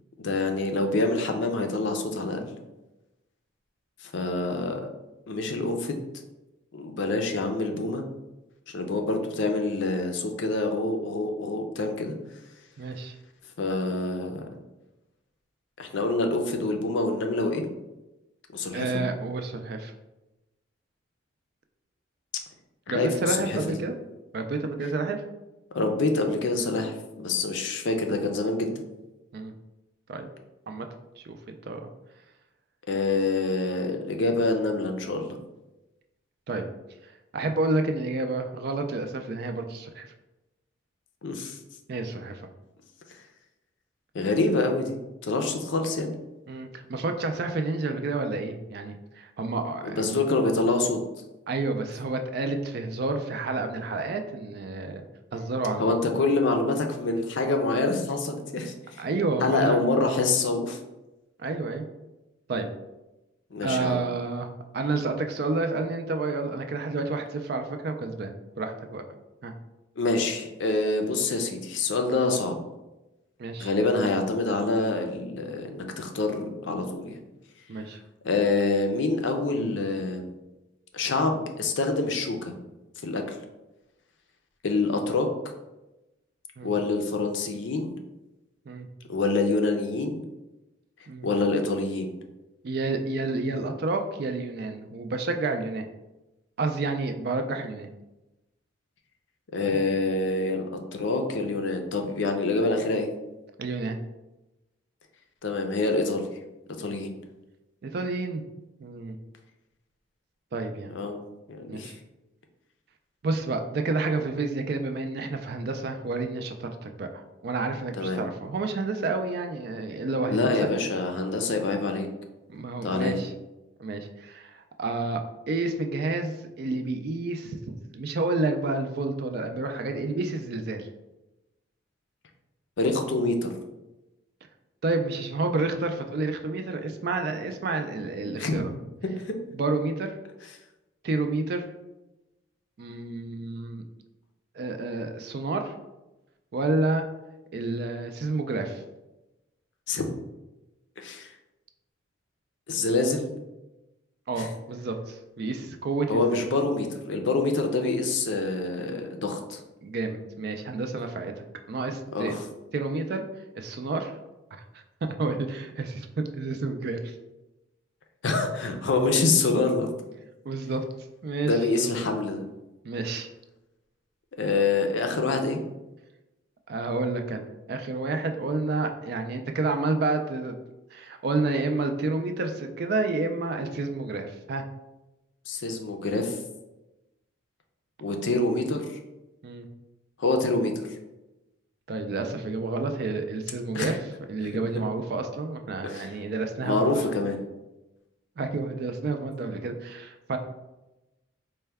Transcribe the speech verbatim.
ده يعني لو بيعمل حمام هيطلع صوت على الأقل. فمش الأوفت، بلاش يا عم البومة، عشان البومة برضو بتعمل آه، صوت كده، غو غو غو بتعمل كده. ماشي. ف احنا قلنا الأوفد والبومة والنملة وإيه وسلحفة. آه والسلحفاة. ربيت خايف من سلاحف السلحفة قبل دي. كده؟ ربيت قبل كده سلاحف؟ ربيت قبل كده سلاحف بس مش فاكر، ده كان زمان جدا. مم. طيب. عامة شوف انت. آه الإجابة النملة إن شاء الله. طيب، احب اقول لك ان الاجابه غلط للاسف، لان هي برضه السلحفاه. هي السلحفاه. غريبة أوي دي، مطلعش صوت خالص يعني. مم. ما اتفرجتش على سقف النينجا قبل كده ولا ايه يعني؟ هما بس دول كانوا بيطلعوا صوت. ايوه، بس هو اتقالت في هزار في حلقه من الحلقات ان هزروا على هو أنت الموضوع. كل معلوماتك من حاجة معينة حصلت يعني؟ ايوه ما حلقة أو انا. مرة حصة و... ايوه ايوه. طيب. ماشي يا عم. آه... انا اللي سالتك السؤال ده، اسالني انت بقى، يلا. انا كده لحد دلوقتي واحد صفر على فكره، وكسبان براحتك بقى. ها. ماشي آه بص يا سيدي، السؤال ده صعب. ماشي. غالبا هيعتمد على ال... إنك تختار على طول يعني. ماشي. آه مين أول آه شعب استخدم الشوكة في الأكل؟ الأتراك مم. ولا الفرنسيين مم. ولا اليونانيين مم. ولا الإيطاليين؟ يا يا يا الاتراك يا اليونان، وبشجع اليونان. قصدي يعني برجح اليونان. آه الأتراك يا اليونان، طب يعني الإجابة الأخيرة إيه؟ اليونان. تمام، هي الإيطالي، الإيطاليين. ايطاليين. مم. طيب يعني. اه يعني. مم. بص بقى، ده كده حاجة في الفيزياء كده، بما ان احنا في هندسة، وريني شطارتك بقى، وانا عارف انك مش تمام. هتعرفها. هو مش هندسة قوي يعني، آه، الا لا يا وهندسة. باشا، هندسة يبقى عيب عليك. ما هو تعالى لي. ماشي. ماشي. آه ايه اسم الجهاز اللي بيقيس، مش هقول لك بقى الفولت ولا الامبير والحاجات دي، اللي بيقيس الزلزال؟ ريختوميتر. طيب مش عشان هو بالريختر فتقول لي ريختوميتر، اسمع ال- اسمع ال- ال- الاختيارات. باروميتر، تيروميتر، مم، آه، آه، سونار، ولا السيزموجراف؟ الزلازل. اه بالظبط، بيقيس قوة هو مش الزلزال. باروميتر، الباروميتر ده بيقيس آه، ضغط. جامد. ماشي، هندسة نفعتك. ناقص اه. ت- تيروميتر، السونار، او ال- السيزموجراف. هو مش السولار برضه. بالظبط. ده ماشي. بيقيس الحمل ده. ماشي. آه آخر واحد ايه؟ هقول لك انا اخر واحد قلنا، يعني انت كده عمال بقى ت- قلنا يا اما التيروميتر س- كده، يا اما السيزموجراف. ها. سيزموجراف وتيروميتر. مم. هو تيروميتر. طيب للاسف اجابه غلط، هي السيزموجراف. الاجابه دي معروفه اصلا، واحنا يعني درسناها برضه معروفة في. كمان. ايوه درسناها في ماده قبل كده.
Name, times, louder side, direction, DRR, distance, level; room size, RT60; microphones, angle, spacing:
voice 1, 0.2-2.5 4.0-4.8 5.3-6.1 6.7-8.0 8.7-12.1 13.6-14.5 15.8-17.6 18.5-18.9 22.9-23.6 25.7-28.8 32.9-35.4 41.2-41.6 44.1-46.2 49.8-51.0 55.8-58.7 59.4-60.8 63.5-64.0 70.0-72.6 73.6-77.1 78.2-80.3 80.9-82.5 83.0-83.2 84.6-85.3 86.6-87.9 89.1-90.2 91.2-92.1 99.5-103.1 105.4-106.3 106.8-107.2 110.9-111.2 111.5-111.9 118.0-118.2 120.3-122.1 122.8-123.2 132.8-133.5 138.4-138.6 139.2-139.3 149.9-150.1 151.0-151.3 152.7-153.3 154.3-154.5 156.1-159.6 162.1-162.4 168.2-169.9 171.4-172.4 174.4-175.6 185.5-186.4 188.0-188.9 190.2-190.7 193.7-194.0 195.8-196.1 196.6-197.4, left 3 dB, 65° left, 5 dB, 0.5 m, -26 dB
voice 2, 12.8-13.1 18.7-19.9 22.9-23.9 24.3-25.2 29.3-29.5 30.1-30.3 30.7-30.9 31.2-31.4 31.7-31.8 36.5-36.6 37.3-40.1 41.9-42.4 46.5-50.2 51.5-55.0 55.3-56.0 59.0-59.8 61.4-61.9 62.5-62.7 63.6-69.0 69.4-69.5 73.4-73.7 77.7-78.0 86.6-86.7 88.7-88.9 91.1-91.3 92.6-95.8 96.6-97.9 103.6-104.0 107.8-108.4 108.8-109.2 110.5-111.0 111.7-112.0 113.2-120.7 122.5-123.3 123.8-125.2 125.5-130.9 134.8-138.7 139.5-140.2 141.0-141.7 142.8-143.8 144.6-145.7 146.5-147.1 147.5-148.8 154.3-156.4 159.8-162.4 162.7-163.2 163.5-164.1 165.2-167.1 170.5-170.8 171.2-171.9 172.8-173.3 176.7-180.5 180.9-184.6 189.4-189.7 191.9-194.0 194.3-197.0 198.4-200.4, right 3 dB, 50° right, 6 dB, 0.3 m, -30 dB
4.3 x 2.2 x 3.4 m, 0.98 s
head